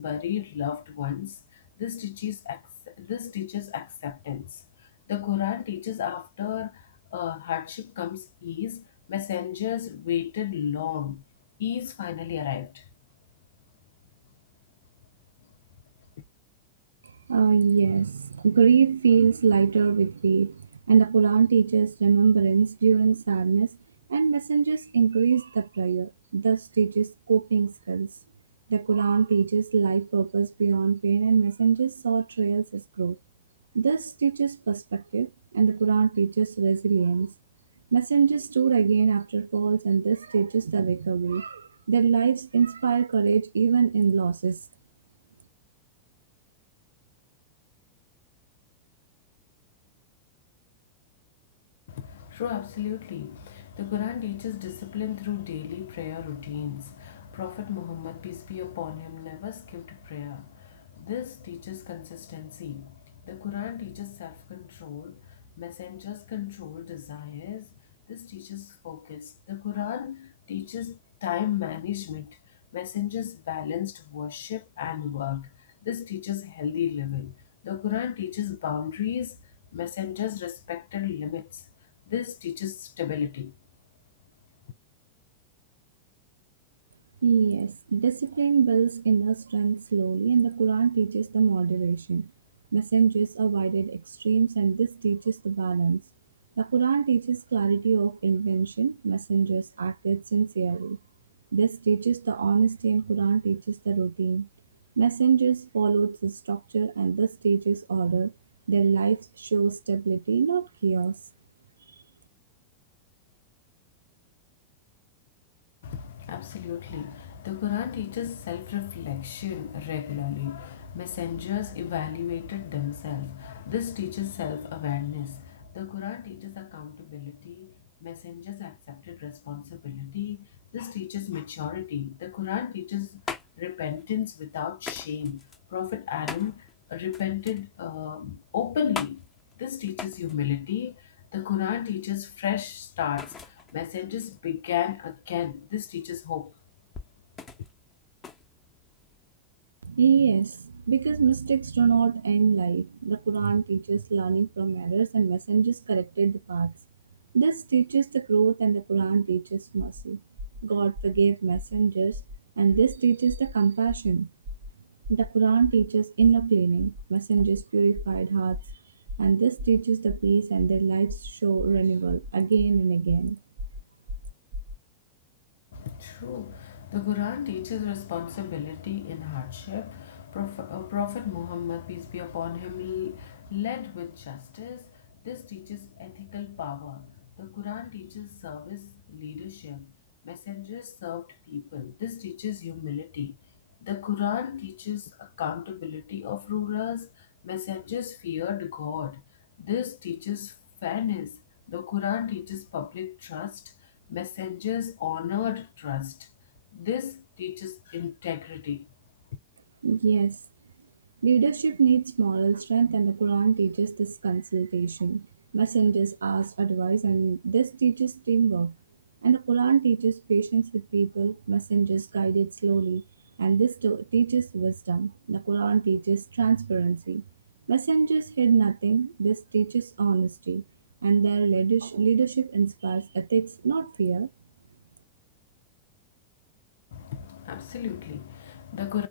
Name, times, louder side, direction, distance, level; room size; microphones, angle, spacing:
voice 1, 0.0-4.6 5.1-11.2 11.6-12.8 51.9-67.7 68.1-72.4 72.7-75.5 75.8-77.4 77.6-79.4 79.7-81.6 82.1-83.6 115.8-127.7 128.0-130.5 130.7-133.2 133.6-139.3 139.6-146.5 175.7-189.9 190.2-193.4 193.8-199.2 199.6-200.5 200.8-201.4 201.7-203.6 204.1-206.3 206.7-208.9 236.9-239.1, left 10 dB, 60° left, 0.7 m, -33 dB
voice 2, 17.3-20.6 20.9-23.7 24.1-28.1 28.7-33.2 33.7-37.3 37.9-44.6 87.2-92.3 92.7-96.0 96.6-101.0 101.5-104.5 105.0-108.3 108.7-111.2 149.8-156.7 157.3-160.2 160.6-162.2 162.6-164.3 165.1-168.6 169.2-173.4 209.8-210.4 211.2-215.2 215.5-218.7 219.2-223.0 223.4-227.2 227.7-230.6 231.0-234.3, right 6 dB, 70° right, 0.4 m, -23 dB
sound 1, 132.7-149.3, left 5 dB, 20° left, 1.1 m, -43 dB
sound 2, 159.8-160.0 160.4-160.6 160.9-161.2 161.5-161.8 162.1-162.4 162.7-162.9 163.3-163.5 163.9-164.1 164.4-164.7 165.0-165.3 165.6-165.9 166.2-166.4 166.8-167.0 167.4-167.6 167.9-168.2 168.5-168.7 169.1-169.3 169.6-169.8 170.1-170.3 170.6-170.8 171.1-171.3 171.6-171.8 172.1-172.3 172.6-172.8 173.1-173.3 173.6-173.8 174.1-174.7, left 2 dB, 45° right, 1.5 m, -36 dB
4.5 x 2.7 x 2.3 m
figure-of-eight pair, 90°, 0 cm